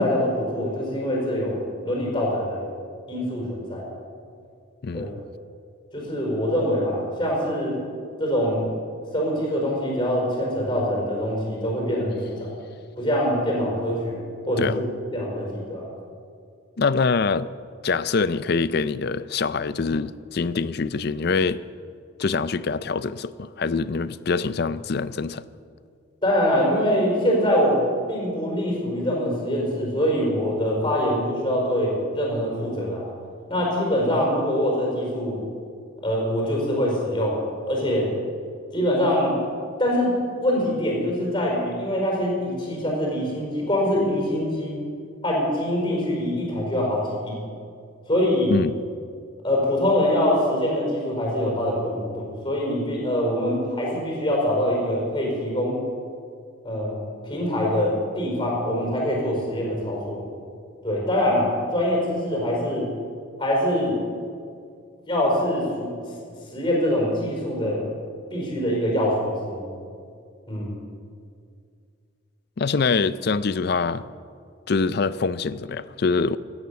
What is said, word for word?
大家都不做，就是因为这有伦理道德的因素存在。对，嗯就是我认为啦，像是这种生物技术的东西，只要牵扯到人的东西，都会变得很复杂，不像电脑科学或者对啊。是电脑科技，对吧？那那假设你可以给你的小孩就是基因定序这些，你会就想要去给他调整什么？还是你们比较倾向自然生产？当然啦，因为现在我并不隶属于任何实验室，所以我的发言不需要对任何人负责啦。那基本上，如果我有这个技术，呃，我就是会使用，而且基本上，但是问题点就是在于，因为那些仪器像是离心机，光是离心机按基因定序仪一台就要好几亿，所以嗯呃，普通人要实现的技术还是有它的困难度，所以你必呃，我们还是必须要找到一个可以提供呃平台的地方，我们才可以做实验的操作。对，当然专业知识还是还是要是属实实验这种技术的必须的一个要素之一。嗯，那现在这样技术它就是它的风险怎么样？就是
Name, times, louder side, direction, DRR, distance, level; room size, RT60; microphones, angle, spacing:
voice 1, 0.0-2.7 3.1-3.9 4.9-5.1 5.9-7.8 8.2-8.7 9.1-12.5 13.0-14.8 15.1-15.9 26.2-27.8 28.1-33.1 33.5-35.4 36.0-38.1 38.7-39.4 39.8-40.1 40.4-44.8 45.2-47.4 48.1-48.5 49.4-55.8 56.6-60.2 60.8-62.9 63.4-64.0 65.1-66.0 66.5-67.8 68.3-69.7 70.5-70.7, equal, 25° left, -2 dB, 5.0 m, -24 dB
voice 2, 4.8-5.1 14.6-14.8 16.8-17.5 17.8-21.6 22.2-25.4 48.5-48.8 72.6-74.0 74.7-76.4, left 4 dB, 50° left, 15 dB, 0.5 m, -24 dB
16.0 x 11.5 x 7.0 m, 2.3 s
head